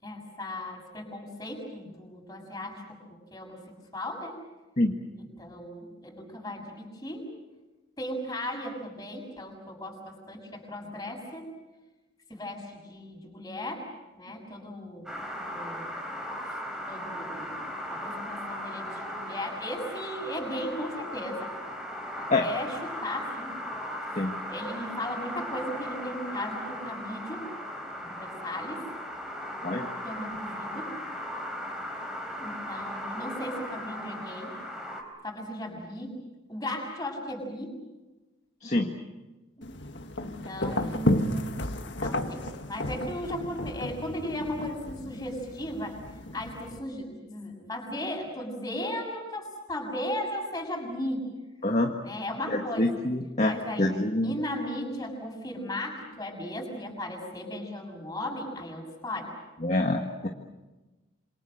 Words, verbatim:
essa, esse preconceito do, do asiático porque é homossexual, né? Sim. Então, ele nunca vai admitir. Tem o Kaya também, que é o que eu gosto bastante, que é crossdresser, que se veste de, de mulher, né? Todo, todo, todo a apresentação dele é de mulher. Esse é gay, com certeza. É, é chutar, assim. Sim. Ele me fala muita coisa que ele tem em casa com o Camídio, de Versalhes. Oi? Eu não duvido. Então, não sei se o Camídio é gay. Talvez seja bi. O Gato, eu acho que é bi. Sim. Então, mas é que o japonês, é, quando ele é uma coisa assim, sugestiva, aí você suge, fazer, tô dizendo que eu, talvez eu seja bi. Uhum. É, é uma é, coisa. É, mas aí, é, e na mídia confirmar que tu é mesmo e aparecer beijando um homem, aí eu discordo. É.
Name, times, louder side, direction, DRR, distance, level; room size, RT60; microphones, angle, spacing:
voice 1, 0.0-4.4 5.4-7.3 8.0-11.6 12.3-13.9 14.1-15.8 16.4-16.6 16.9-21.5 22.1-23.5 24.5-27.5 28.0-28.9 30.0-31.0 32.4-34.5 35.2-36.1 36.5-37.8 39.6-39.7 40.2-41.6 42.0-46.0 46.3-51.3 52.0-52.9 53.4-53.9 54.2-59.3, left 1 dB, 20° left, 1 dB, 6.8 m, -36 dB
sound 1, 15.1-35.0, equal, 5° right, 4.3 m, -37 dB
sound 2, 39.6-46.8, left 1 dB, 60° left, 1.8 m, -32 dB
voice 2, 52.5-54.3 59.6-60.3, left 2 dB, 35° left, 2 dB, 1.8 m, -26 dB
28.0 x 27.0 x 6.6 m, 1.1 s
head